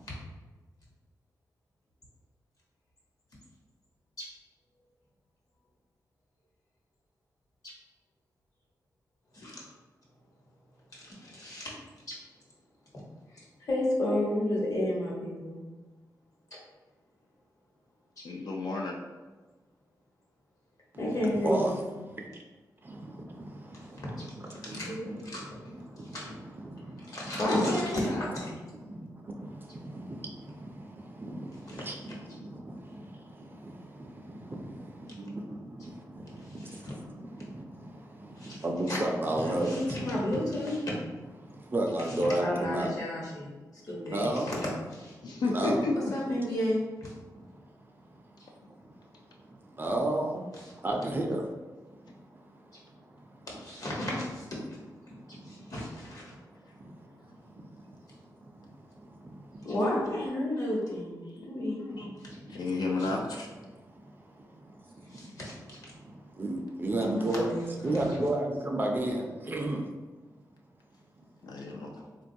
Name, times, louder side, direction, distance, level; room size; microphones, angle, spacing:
voice 1, 10.9-11.7 12.1-12.2 13.6-15.6 21.0-21.8 24.2-24.3 24.6-25.4 26.0-26.3 27.1-28.5 31.7-31.9 36.6-36.9 38.4-39.0 39.4-40.9 42.4-43.5 43.9-45.2 45.9-47.1 53.5-54.4 55.5-56.2 59.6-61.2 61.4-61.8 63.0-63.1 65.1-65.8 67.0-68.2, left 1 dB, 55° left, 1.0 m, -32 dB
voice 2, 18.2-19.0 45.2-46.0 61.2-61.5 61.8-62.1 62.4-63.5 71.4-72.0, left 3 dB, 75° left, 0.4 m, -32 dB
voice 3, 20.9-22.3 22.8-27.4 28.1-28.2 28.7-40.5 40.8-40.9 41.4-42.9 44.0-44.5 45.2-45.8 46.6-46.9 47.2-51.5 51.9-53.5 55.0-55.8 56.2-59.7 61.9-62.8 63.7-65.4 65.8-69.9 71.8-72.2, right 1 dB, 30° right, 0.4 m, -35 dB
3.6 x 2.2 x 2.6 m
wide cardioid pair, 115°, 7 cm